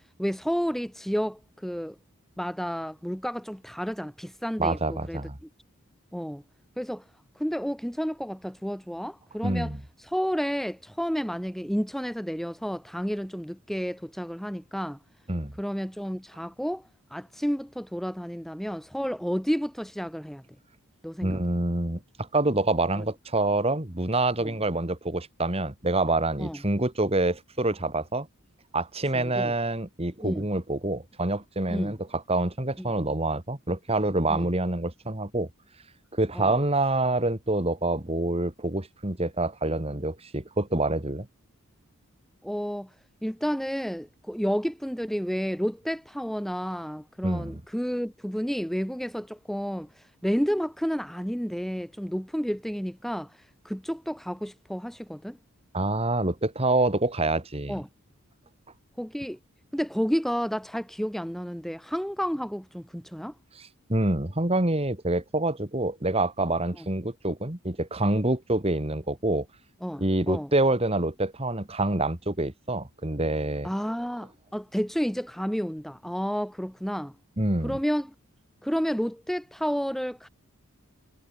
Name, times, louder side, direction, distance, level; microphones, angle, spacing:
voice 1, 0.0-2.0 2.4-5.5 6.1-6.4 6.8-7.0 7.4-15.0 15.6-20.4 21.0-21.4 22.9-23.0 24.4-24.5 26.4-26.6 29.1-29.5 30.2-30.4 31.7-32.0 32.8-32.9 34.3-34.5 36.3-36.5 42.4-42.9 43.2-55.4 57.7-57.9 59.0-59.4 59.7-63.3 66.8-66.9 69.8-70.5 73.6-77.1 77.6-78.1 78.6-80.3, equal, ahead, 1.2 m, -31 dB
voice 2, 4.6-5.4 9.4-9.8 15.3-15.5 21.2-28.3 28.7-35.5 36.1-41.3 47.2-47.6 55.7-57.8 63.9-69.5 70.0-73.7 77.4-77.8, right 2 dB, 25° right, 2.1 m, -26 dB
head